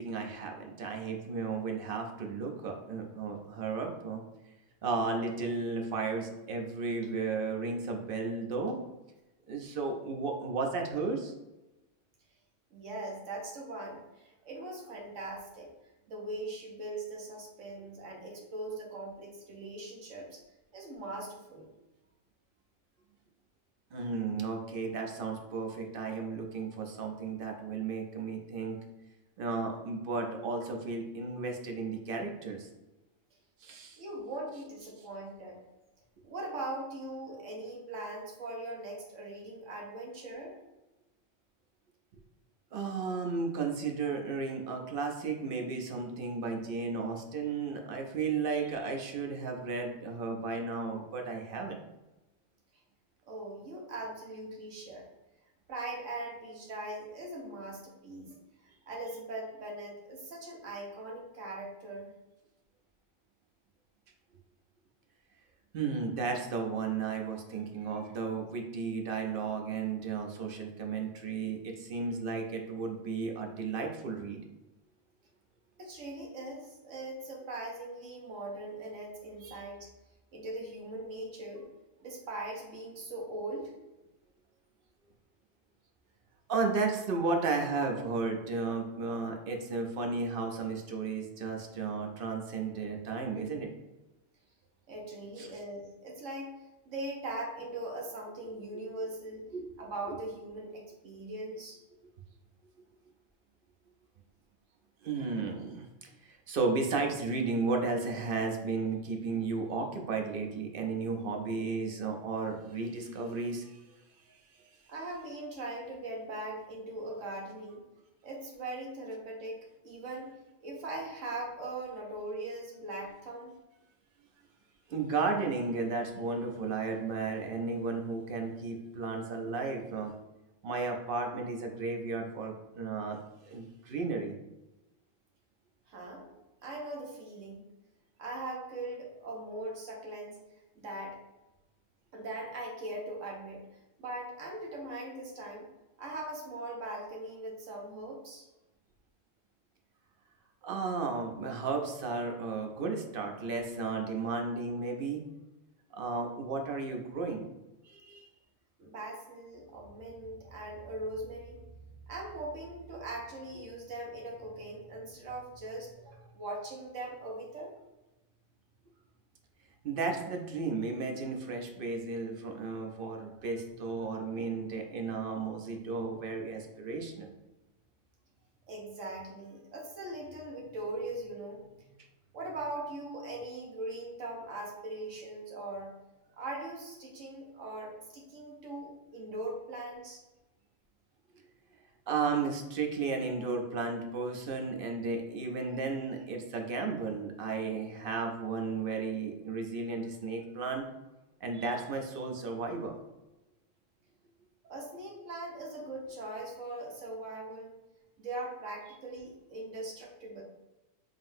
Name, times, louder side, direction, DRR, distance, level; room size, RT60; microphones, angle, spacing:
voice 1, 0.0-4.2 4.8-8.8 9.5-11.3 23.9-28.8 29.4-32.7 33.6-34.0 42.7-51.8 65.7-74.4 79.4-79.6 86.5-93.7 95.4-95.5 98.7-98.8 99.5-99.7 105.0-113.8 114.5-114.7 124.9-130.1 130.6-134.4 150.6-155.2 155.9-157.5 157.8-158.2 169.8-177.3 192.1-200.8 201.4-203.0, right 4 dB, 55° right, 3 dB, 0.7 m, -34 dB
voice 2, 12.7-15.7 16.1-20.4 20.7-21.7 34.0-35.6 36.2-40.5 53.3-55.0 55.7-58.3 58.6-62.1 75.8-79.9 80.3-81.7 82.0-83.7 94.9-96.5 96.9-99.5 99.8-101.8 114.9-117.8 118.2-120.3 120.6-123.5 135.9-136.3 136.6-137.7 138.2-140.4 140.8-141.2 142.1-145.7 146.0-148.5 158.8-161.6 162.1-167.7 174.0-174.1 178.7-181.9 182.3-185.9 186.4-190.2 204.7-207.7 208.2-210.4, right 2 dB, 75° right, -1 dB, 1.2 m, -40 dB
3.7 x 3.6 x 2.5 m, 1.0 s
omnidirectional pair, 1.3 m